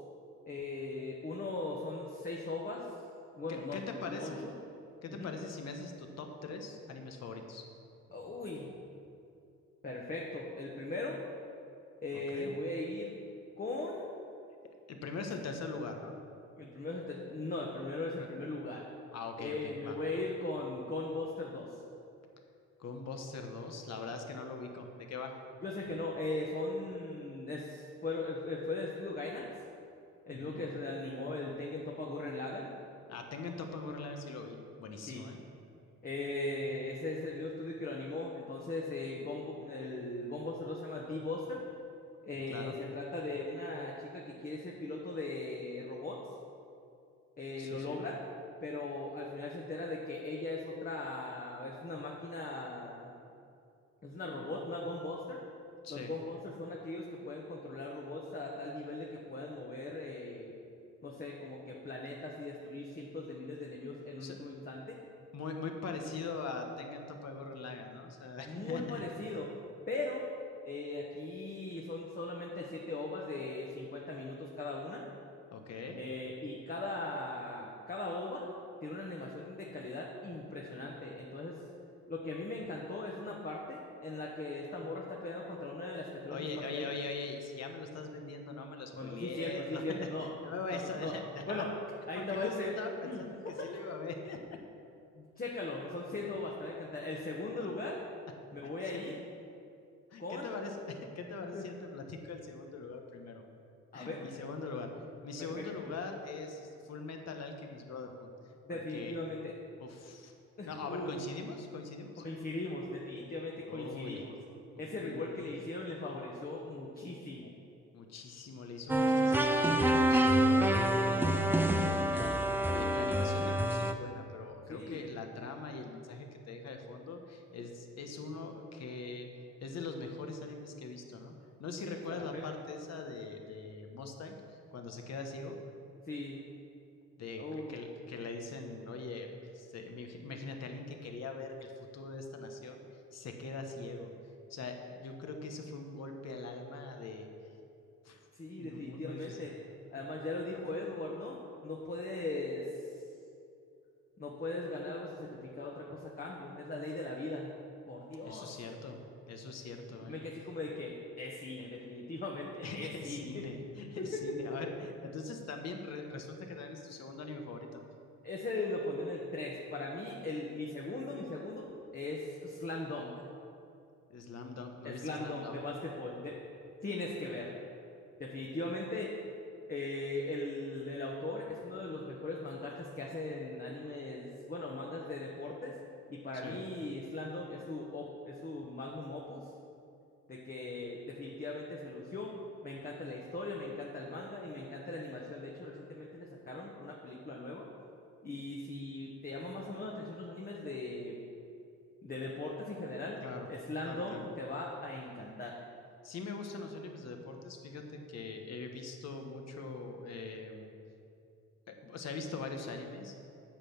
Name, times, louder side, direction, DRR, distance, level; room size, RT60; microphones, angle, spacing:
voice 1, 0.5-2.9 3.4-4.5 5.1-5.3 8.1-8.7 9.8-11.2 12.0-13.1 13.6-14.2 16.6-18.9 19.4-21.8 25.6-29.4 30.3-32.7 35.1-35.2 36.0-41.6 42.2-46.2 47.4-48.2 48.6-53.1 54.0-55.4 55.9-60.5 61.0-65.0 68.5-69.5 69.9-70.3 70.6-75.0 76.0-78.5 78.8-81.6 82.1-86.9 88.9-90.3 90.8-91.1 91.5-91.7 92.1-92.7 93.0-93.7 95.1-98.0 98.5-99.2 100.2-100.6 101.5-101.6 103.9-104.2 105.4-105.9 108.7-109.5 110.6-111.1 112.2-114.3 114.8-117.5 124.7-125.1 131.8-132.4 136.1-136.4 137.4-137.8 148.3-149.5 149.9-153.0 154.2-157.5 157.9-158.5 160.0-163.4 164.0-164.2 168.2-173.1 174.8-176.4 176.8-177.6 178.2-179.1 179.7-185.7 186.1-189.5 190.3-192.3 192.6-197.7 198.2-201.2 202.0-203.2 203.5-205.6, left 2 dB, 30° left, -2 dB, 1.2 m, -39 dB
voice 2, 3.5-4.5 5.0-7.6 12.1-12.5 14.9-16.1 18.1-18.3 19.1-20.0 22.8-25.4 30.3-30.6 33.1-35.4 42.5-42.8 47.6-48.0 55.8-56.1 64.2-64.4 65.3-69.0 75.5-76.0 86.3-91.6 92.1-94.6 98.6-99.2 100.1-103.4 103.9-104.9 105.2-108.3 108.7-109.2 109.8-110.3 110.6-112.2 113.7-114.2 114.7-115.5 117.9-119.5 119.8-129.3 129.6-131.3 131.6-134.4 134.7-135.6 137.2-137.4 137.7-142.8 143.1-144.1 144.5-147.3 148.0-148.3 148.6-149.4 158.2-159.0 159.3-160.2 162.6-167.8 174.1-175.6 186.4-186.6 203.2-203.5 203.8-204.3 206.0-210.7 211.7-213.1, left 4 dB, 60° left, 4 dB, 1.2 m, -42 dB
Big Band Jazz Swing Theme, 118.9-123.9, right 1 dB, 5° right, 0.6 m, -27 dB
8.9 x 6.6 x 5.9 m, 2.5 s
cardioid pair, 90°, 30 cm